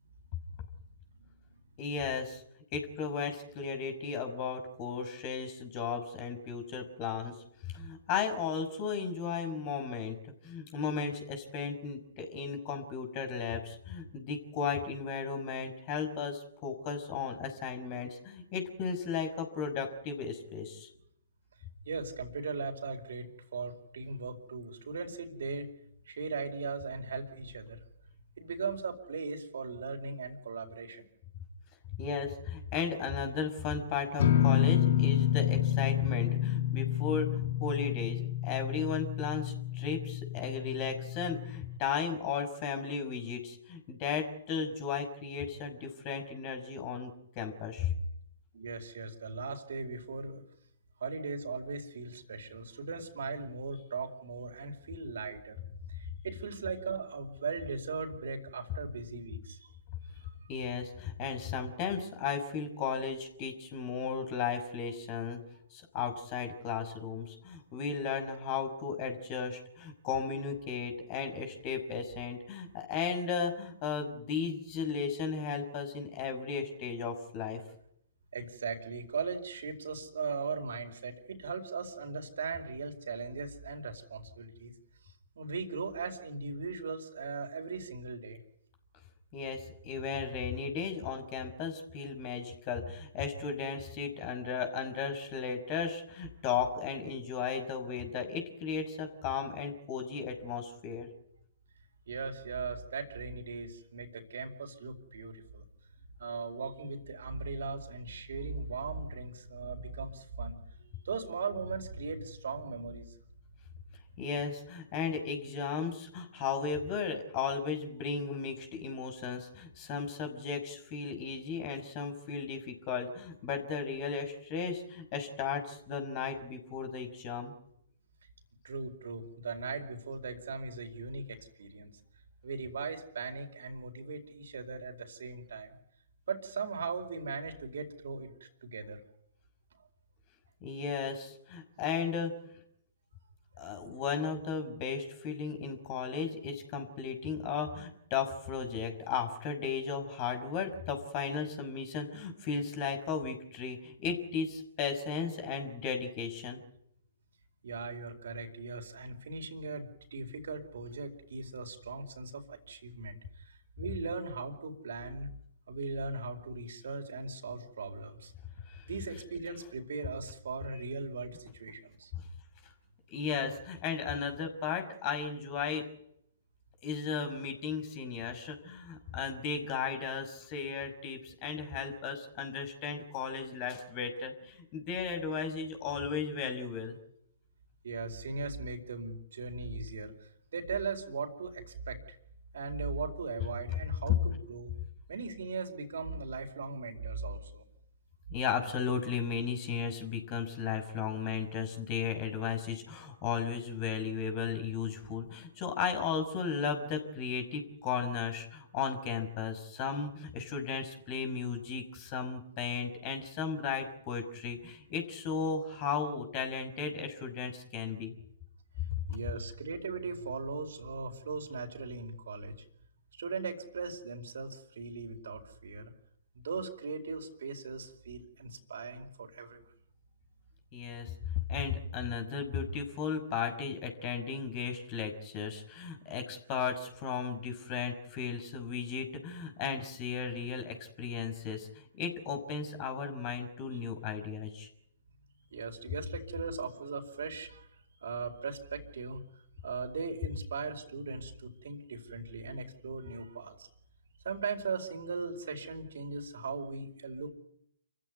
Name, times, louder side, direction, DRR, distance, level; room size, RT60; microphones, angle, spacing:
voice 1, 1.8-2.4 2.7-7.3 7.7-20.9 32.0-47.9 60.5-65.4 65.7-77.6 89.3-101.1 114.2-127.5 140.6-142.3 143.6-156.6 168.7-168.8 173.1-175.9 176.8-187.0 198.3-218.1 230.7-231.1 231.5-244.7, left 6 dB, 35° left, 7 dB, 5.6 m, -35 dB
voice 2, 21.8-25.7 26.0-27.8 28.4-31.0 48.5-50.4 51.0-55.6 55.9-59.7 60.2-60.5 78.3-84.8 85.0-88.4 102.1-105.6 106.2-113.2 128.6-131.9 132.4-135.8 136.3-139.0 143.6-143.9 157.6-165.3 165.7-168.3 168.8-172.1 187.8-192.2 192.5-194.7 195.1-197.7 219.1-222.5 223.1-225.9 226.3-229.6 245.5-247.7 248.0-249.2 249.6-253.7 254.2-257.3, right 4 dB, 65° right, 5 dB, 4.6 m, -38 dB
sound 1, 34.2-41.8, left 11 dB, 60° left, 2.0 m, -29 dB
29.0 x 15.0 x 9.7 m, 0.74 s
figure-of-eight pair, 120°, 0 cm